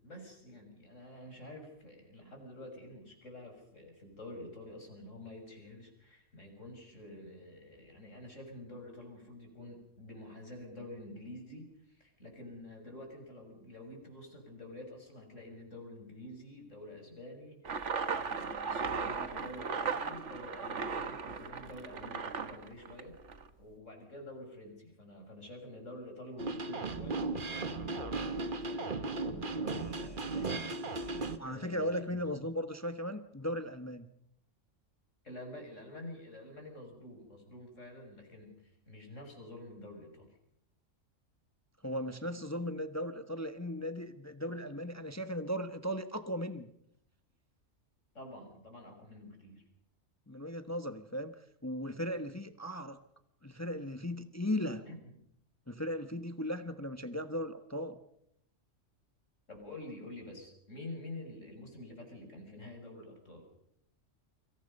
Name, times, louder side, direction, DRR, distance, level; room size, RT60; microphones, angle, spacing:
voice 1, 0.0-17.8 18.1-23.1 23.6-27.3 27.7-30.7 31.4-32.2 35.2-40.4 48.1-49.6 54.8-55.1 59.5-63.5, left 1 dB, 70° left, 3 dB, 6.6 m, -48 dB
sound 1, 17.6-23.5, right 5 dB, 65° right, 1.7 m, -37 dB
sound 2, 26.4-31.4, right 3 dB, 40° right, 1.5 m, -36 dB
voice 2, 31.4-34.0 41.8-46.7 50.3-53.0 53.4-54.8 55.7-58.0, equal, 15° left, 9 dB, 1.2 m, -37 dB
29.0 x 25.0 x 5.5 m, 0.73 s
omnidirectional pair, 1.3 m